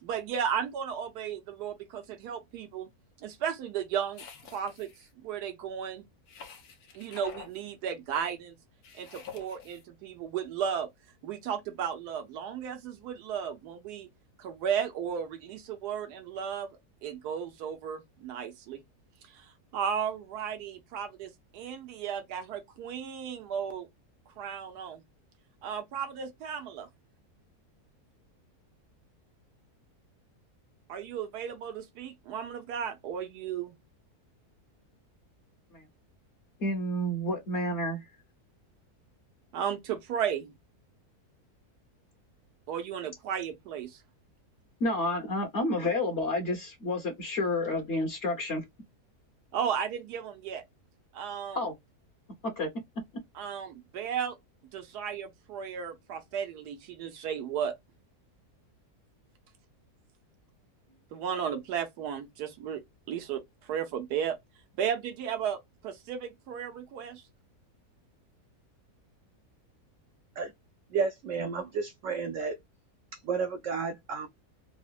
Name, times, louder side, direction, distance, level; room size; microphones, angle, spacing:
voice 1, 0.0-2.9 3.2-4.2 4.5-4.9 5.2-6.0 6.9-8.6 9.0-10.9 11.2-14.1 14.4-16.8 17.0-18.8 19.2-23.9 24.4-25.0 25.6-26.9 30.9-33.8 39.5-40.5 42.7-44.0 49.5-50.6 51.1-51.6 53.3-54.4 54.7-57.7 61.1-62.8 63.1-64.4 64.8-67.2, right 8 dB, 90° right, 1.3 m, -34 dB
sound 1, 4.1-5.1 6.3-7.5 8.8-9.8, left 6 dB, 75° left, 1.3 m, -48 dB
voice 2, 36.6-38.0 44.8-48.6 51.5-51.7 52.4-53.2, left 1 dB, 55° left, 1.1 m, -30 dB
voice 3, 70.9-72.6 73.1-74.3, right 5 dB, 70° right, 0.8 m, -32 dB
3.7 x 2.1 x 2.3 m
omnidirectional pair, 1.6 m